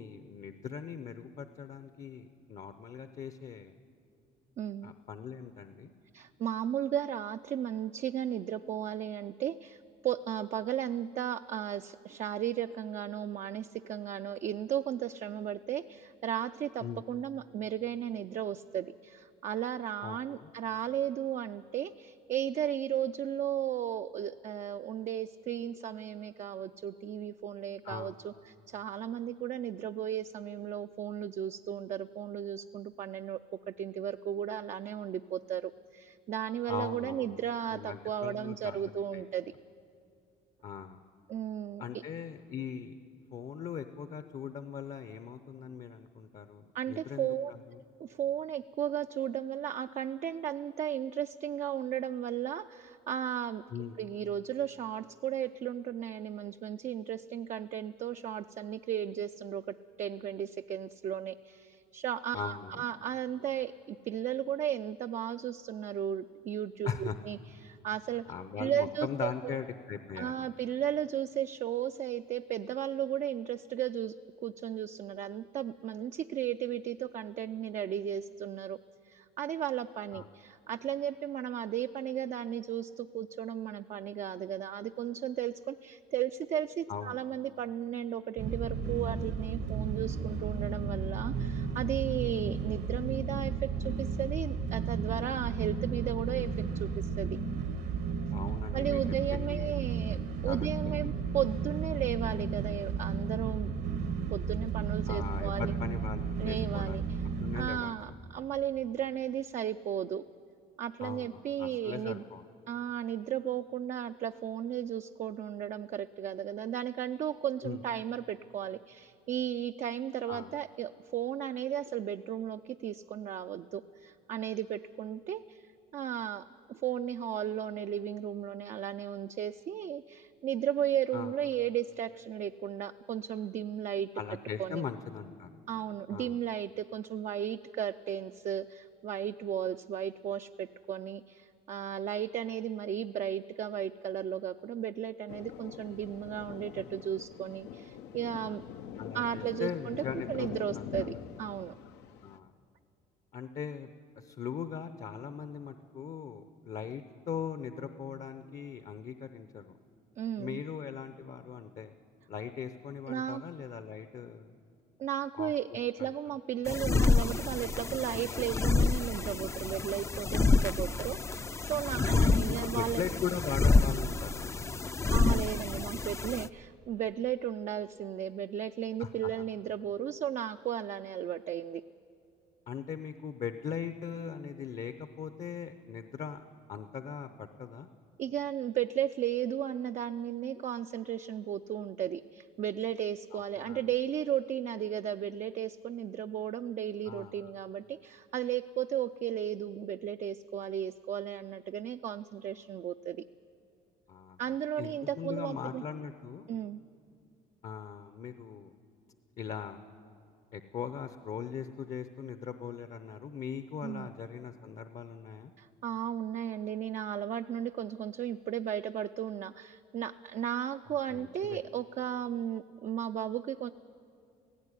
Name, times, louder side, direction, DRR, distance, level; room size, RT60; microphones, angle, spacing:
voice 1, 0.0-3.7 4.8-5.9 16.8-17.0 20.0-20.5 27.8-28.1 36.7-37.4 37.7-39.2 40.6-41.0 41.8-43.0 43.3-47.8 53.7-54.0 62.3-62.8 66.8-67.2 68.3-70.3 80.1-80.3 86.9-87.1 98.3-99.0 99.3-99.7 100.4-101.1 105.1-108.0 111.0-112.4 117.6-117.8 120.3-120.5 131.1-131.3 134.2-135.5 136.1-136.4 149.0-151.1 152.2-152.5 153.3-153.9 154.2-159.8 160.4-161.9 162.3-164.6 165.4-165.5 166.0-166.1 172.1-174.9 179.0-179.3 182.7-186.4 186.7-187.9 193.3-193.8 197.1-197.5 204.1-206.5 207.6-208.7 209.4-209.8 210.5-215.5 221.1-221.6, left 7 dB, 45° left, 10 dB, 0.8 m, -40 dB
voice 2, 4.6-4.9 6.1-33.4 33.7-39.5 41.3-42.0 46.7-47.5 48.0-53.6 54.0-68.2 68.6-69.6 70.2-74.1 74.4-78.8 79.1-97.4 98.7-103.7 104.3-105.7 106.4-107.2 107.5-110.2 110.8-112.2 112.7-125.6 125.9-134.1 134.6-134.8 135.7-148.6 149.1-150.0 150.3-151.7 160.2-160.6 163.1-163.4 165.0-173.0 175.1-181.8 188.2-203.2 204.4-205.8 206.5-206.8 213.8-214.1 215.6-223.7, right 10 dB, 45° right, 8 dB, 0.4 m, -35 dB
sound 1, 88.4-107.7, right 5 dB, 75° right, 1.3 m, -33 dB
Thunder, 145.3-152.4, left 9 dB, 90° left, 0.7 m, -44 dB
sound 2, 166.7-176.5, left 3 dB, 15° left, 0.4 m, -28 dB
16.5 x 16.0 x 9.8 m, 2.4 s
cardioid pair, 110°, 17 cm